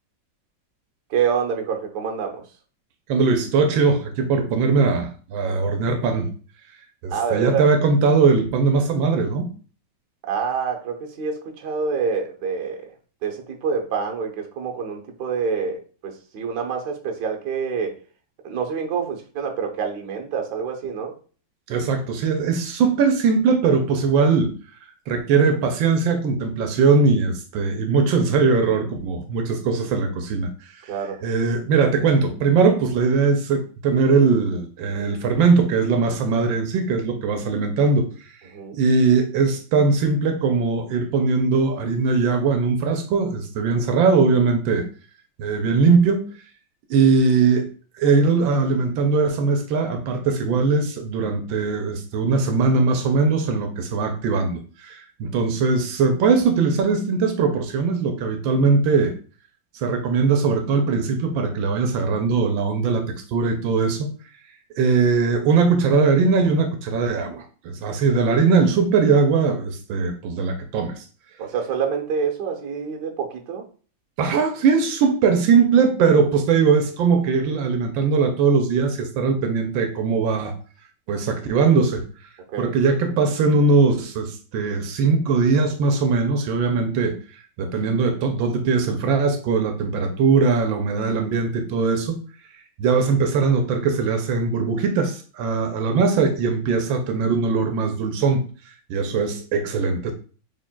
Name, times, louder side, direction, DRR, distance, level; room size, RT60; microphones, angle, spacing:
voice 1, 1.1-2.4 7.1-7.7 10.3-12.9 13.2-18.0 18.4-21.1 30.9-31.2 38.5-38.8 71.4-73.7 82.5-82.7, right 6 dB, 65° right, 2 dB, 1.4 m, -27 dB
voice 2, 3.1-6.3 7.0-9.5 21.7-24.5 25.1-30.9 31.2-38.1 38.7-44.8 45.4-46.3 46.9-47.7 48.0-59.1 59.7-64.1 64.7-71.0 74.2-80.5 81.1-82.0 82.6-87.2 87.6-92.2 92.8-98.4 98.9-100.1, right 4 dB, 85° right, 5 dB, 1.4 m, -20 dB
6.4 x 3.5 x 2.2 m, 0.39 s
omnidirectional pair, 2.1 m